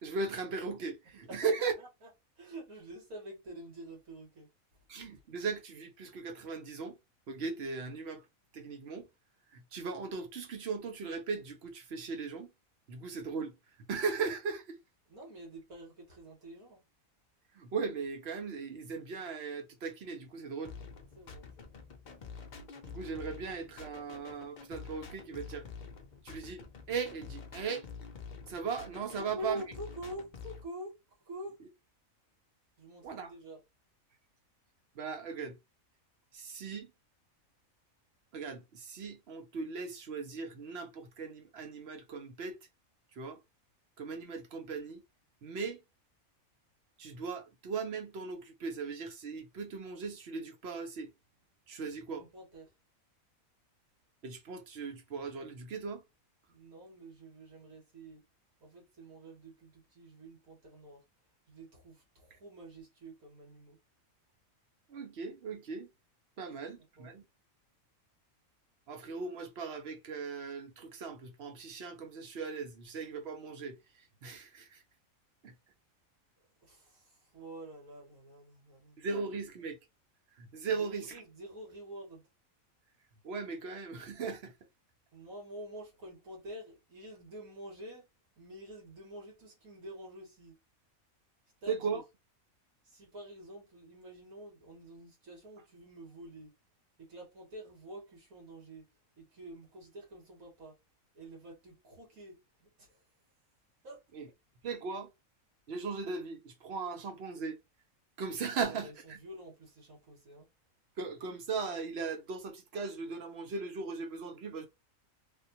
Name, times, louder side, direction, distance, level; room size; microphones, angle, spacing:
voice 1, 0.0-1.7 4.9-7.0 7.3-8.2 8.5-9.1 9.5-12.5 12.9-13.6 13.9-14.8 17.5-20.7 22.9-25.7 26.2-27.9 28.4-29.6 33.0-33.3 34.9-35.6 36.3-36.9 38.3-42.6 43.1-43.4 44.0-45.0 45.4-45.8 47.0-51.1 51.7-52.2 54.2-56.0 64.9-65.9 66.4-67.2 68.9-74.8 75.4-75.5 79.0-79.8 80.4-81.2 83.2-84.5 91.7-92.0 104.1-104.3 104.6-105.1 105.7-107.6 108.2-109.2 111.0-114.7, right 5 dB, 55° right, 0.9 m, -38 dB
voice 2, 1.3-1.9 2.4-4.5 15.1-16.8 21.2-21.8 29.2-31.0 31.2-31.6 32.8-33.6 52.1-52.7 56.5-58.2 58.6-61.0 61.5-63.8 66.4-66.5 67.0-67.1 76.6-79.1 80.8-82.2 85.1-88.1 88.4-90.6 91.6-92.0 92.8-96.5 97.0-98.8 99.2-100.8 101.1-103.0 103.8-104.0 108.6-110.5, right 1 dB, 90° right, 2.0 m, -47 dB
sound 1, 20.6-30.7, left 5 dB, 60° left, 0.5 m, -48 dB
3.4 x 2.4 x 2.8 m
omnidirectional pair, 1.5 m